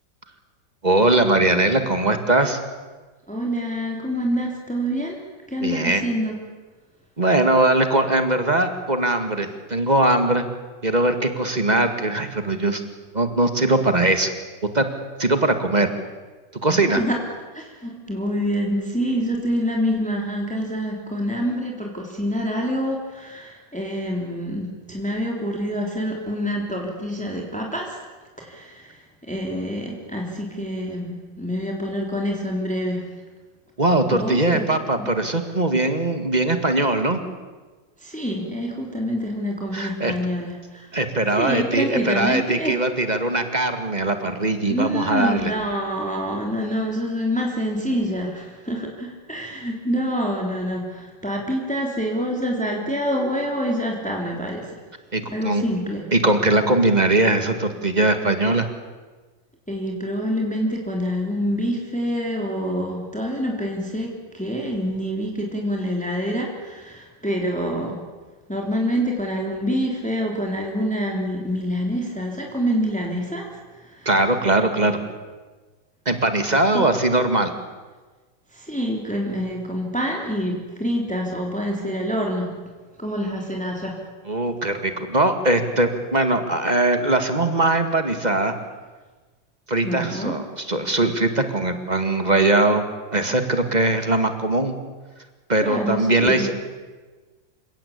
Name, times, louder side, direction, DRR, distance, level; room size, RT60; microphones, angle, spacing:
voice 1, 0.8-2.6 5.6-6.0 7.2-10.4 10.8-12.8 13.1-14.3 14.7-14.8 15.2-15.9 16.6-17.0 33.8-37.2 39.7-40.1 40.9-45.5 55.1-55.6 56.1-58.7 74.1-75.0 76.1-77.5 84.3-88.5 89.7-92.8 93.1-94.7 95.5-96.5, right 2 dB, 25° right, 7 dB, 2.0 m, -20 dB
voice 2, 3.3-5.2 5.5-6.3 16.7-17.2 17.5-28.0 28.4-33.0 34.1-34.6 35.0-35.1 38.0-40.9 41.4-42.8 44.6-54.7 55.3-56.1 59.7-68.0 68.5-73.5 73.7-74.1 76.7-76.8 78.5-82.6 83.0-84.0 89.8-90.3 95.6-96.5, equal, 5° left, 0 dB, 3.3 m, -26 dB
28.5 x 17.0 x 8.7 m, 1.3 s
omnidirectional pair, 1.9 m